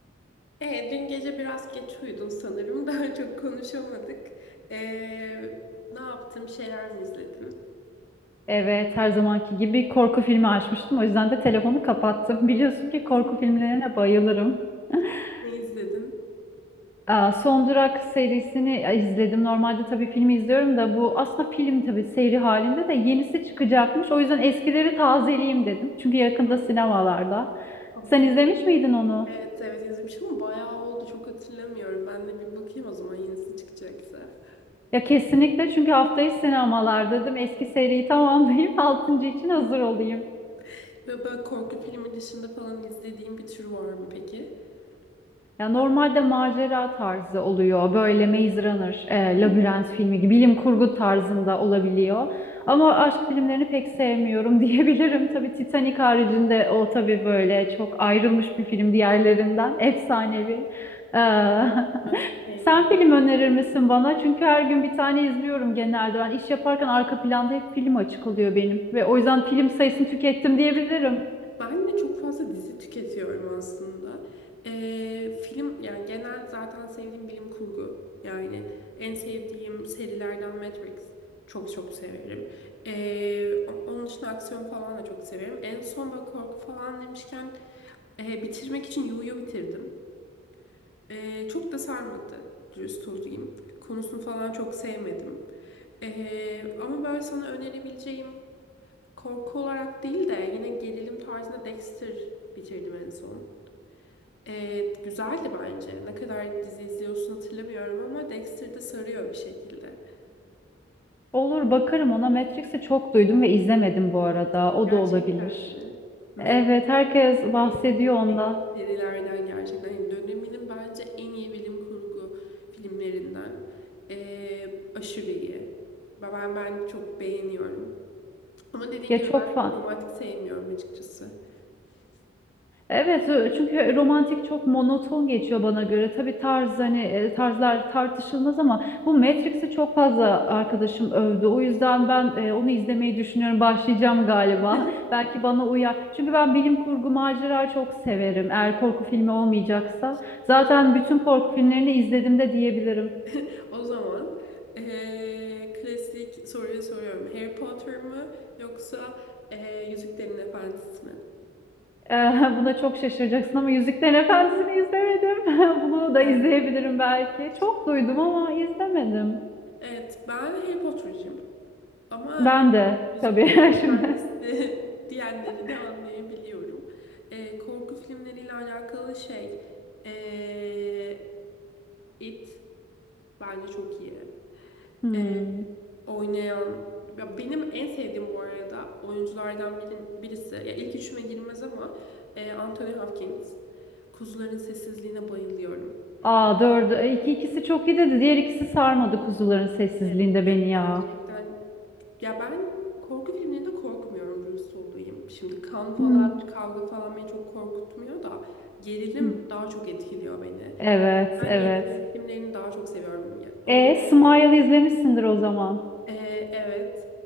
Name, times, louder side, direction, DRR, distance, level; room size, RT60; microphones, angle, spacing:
voice 1, 0.6-5.5 5.9-7.5 13.1-13.3 15.4-16.1 26.5-26.6 27.9-28.5 29.3-33.4 33.8-34.6 39.5-39.7 40.6-44.5 50.7-50.8 62.0-62.9 70.9-71.1 71.6-77.9 78.2-80.9 81.5-89.9 91.1-92.5 92.7-93.5 93.8-98.4 99.2-102.3 102.5-103.4 104.5-110.0 114.9-116.0 116.4-116.6 117.6-118.0 118.3-122.5 122.7-123.6 124.1-125.6 126.2-127.9 128.7-131.4 144.7-144.9 150.6-150.7 153.2-161.2 166.2-166.6 169.8-171.4 172.1-172.5 173.1-179.5 180.0-181.2 182.2-182.4 183.4-184.3 184.6-185.7 186.1-186.8 187.1-193.4 194.1-195.9 199.9-201.6 202.2-208.5 208.8-210.9 211.4-213.9 216.1-216.9, left 1 dB, 60° left, 6 dB, 1.6 m, -34 dB
voice 2, 8.5-14.6 14.9-15.4 17.1-27.8 28.1-29.3 34.9-40.2 45.6-62.3 62.7-71.2 111.3-115.7 116.4-118.6 129.1-129.7 132.9-144.8 145.1-153.1 162.1-169.4 172.4-173.0 173.2-174.2 175.7-175.8 185.0-185.6 196.2-201.0 206.0-206.4 209.2-209.3 210.8-211.8 213.7-215.8, left 1 dB, 10° left, 7 dB, 0.5 m, -21 dB
13.0 x 11.0 x 7.9 m, 2.3 s
head